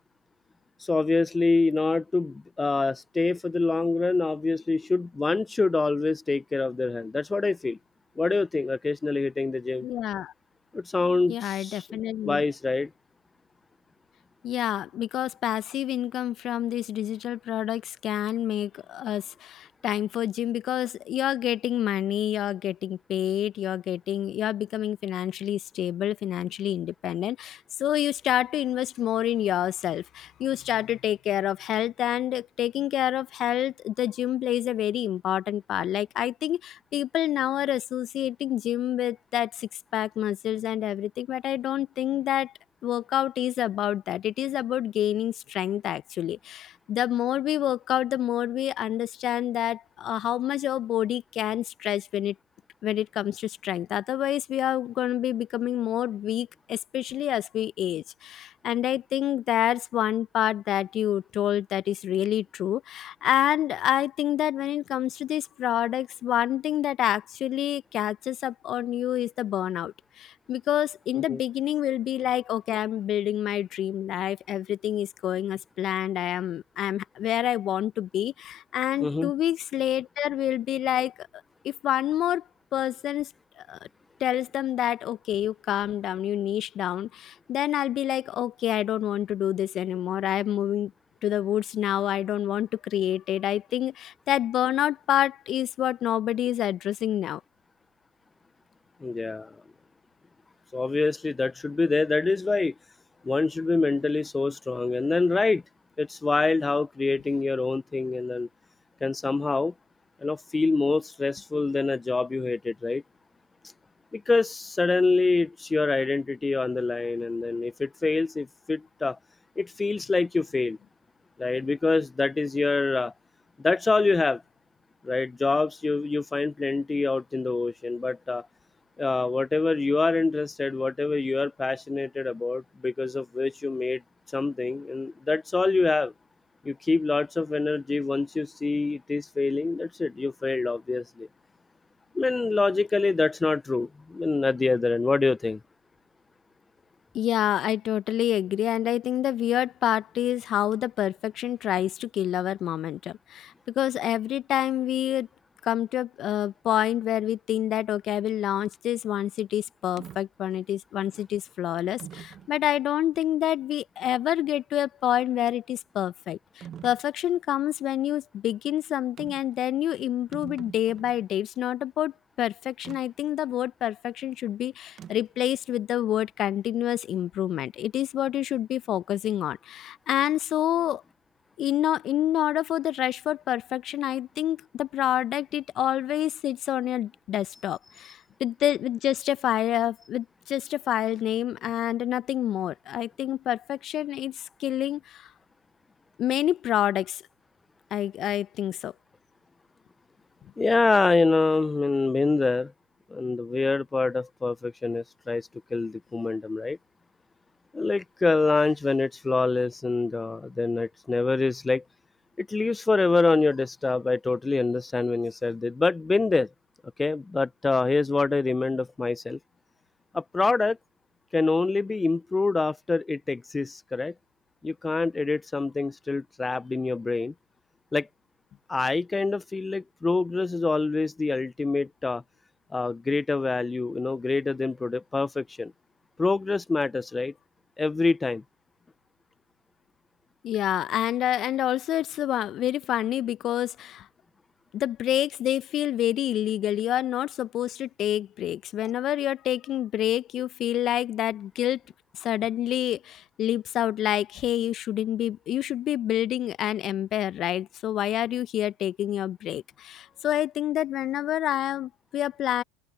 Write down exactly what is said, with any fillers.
So obviously, in order to uh, stay for the long run, obviously should one should always take care of their health. That's what I feel. What do you think? Occasionally hitting the gym, Yeah, it yeah, sounds definitely. wise, right? Yeah, because passive income from these digital products can make us time for gym because you're getting money, you're getting paid, you're getting you're becoming financially stable, financially independent. So you start to invest more in yourself. You start to take care of health, and taking care of health, the gym plays a very important part. Like I think people now are associating gym with that six pack muscles and everything, but I don't think that workout is about that. It is about gaining strength actually. The more we work out, the more we understand that uh, how much our body can stretch when it when it comes to strength. Otherwise we are going to be becoming more weak, especially as we age. And I think that's one part that you told that is really true. And I think that when it comes to these products, one thing that actually catches up on you is the burnout. Because in the Mhm. beginning we'll be like, okay, I'm building my dream life, everything is going as planned, i am i'm where I want to be. And Mhm. two weeks later we'll be like, if one more person uh, tells them that okay, you calm down, you niche down, then I'll be like, okay, I don't want to do this anymore, I'm moving to the woods now, I don't want to create it. I think that burnout part is what nobody is addressing now. Yeah. So obviously that should be there. That is why one should be mentally so strong. And then right, it's wild how creating your own thing and then can somehow you know feel more stressful than a job you hated, right? Because suddenly it's your identity on the line, and then if it fails, if it uh, it feels like you failed, right? Because that is your uh, that's all you have, right? Jobs you you find plenty out in the ocean, but uh, uh, whatever you are interested, whatever you are passionate about, because of which you made something, and that's all you have. You keep lots of energy. Once you see it is failing, that's it, you failed, obviously. I mean, logically that's not true. I mean, at the other end, what do you think? Yeah, I totally agree. And I think the weird part is how the perfection tries to kill our momentum. Because every time we come to a uh, point where we think that okay, I will launch this once it is perfect, when it is once it is flawless. But I don't think that we ever get to a point where it is perfect. Perfection comes when you begin something and then you improve it day by day. It's not about perfection. I think the word perfection should be replaced with the word continuous improvement. It is what you should be focusing on. And so in o- in order for the rush for perfection, I think the product, it always sits on your desktop with the with just a file with just a file name and nothing more. I think perfection is killing many products. I i think so. Yeah, you know, I mean, been there. And the weird part of perfectionist tries to kill the momentum, right? Like uh, launch when it's flawless, and uh, then it's never is like it lives forever on your desktop. I totally understand when you said that, but been there. Okay, but uh, here's what I remind of myself: a product can only be improved after it exists. Correct? You can't edit something still trapped in your brain. Like I kind of feel like progress is always the ultimate uh, uh, greater value, you know, greater than product perfection. Progress matters, right? Every time. Yeah, and uh, and also it's uh, very funny because the breaks, they feel very illegal. You are not supposed to take breaks. Whenever you're taking break, you feel like that guilt suddenly leaps out like, hey, you shouldn't be you should be building an empire, right? So why are you here taking your break? So I think that whenever I am we are planning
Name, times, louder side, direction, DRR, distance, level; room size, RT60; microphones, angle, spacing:
voice 1, 0.8-7.8 8.2-9.9 10.7-12.0 12.2-12.9 71.2-71.4 79.0-79.3 99.0-99.6 100.7-102.7 103.2-105.6 106.0-108.5 109.0-109.7 110.2-113.0 114.1-119.2 119.6-120.8 121.4-123.1 123.6-124.4 125.0-128.5 129.0-134.0 134.3-136.1 136.6-141.3 142.1-145.6 200.6-202.7 203.1-206.8 207.7-211.8 212.4-216.5 217.0-219.4 220.1-220.8 221.3-224.1 224.6-227.3 227.9-228.1 228.7-232.2 232.7-235.7 236.2-237.3 237.8-238.4, left 3 dB, 15° left, 0.6 m, -26 dB
voice 2, 9.8-10.3 11.3-12.4 14.4-42.5 42.8-52.3 52.8-81.3 81.6-82.4 82.7-83.3 83.6-83.8 84.2-90.9 91.2-97.4 147.1-155.3 155.6-181.0 181.6-195.3 196.2-197.2 197.9-198.9 240.4-244.1 244.7-251.8 252.2-262.6, left 12 dB, 45° left, 0.8 m, -28 dB
sound 1, 160.0-160.2 161.1-161.2 162.0-162.5 163.1-163.2 166.6-167.0 169.2-169.5 169.9-170.0 170.2-171.3 172.8-173.0 175.0-175.4, right 9 dB, 40° right, 1.0 m, -43 dB
open air
hypercardioid pair, 95°, 0 cm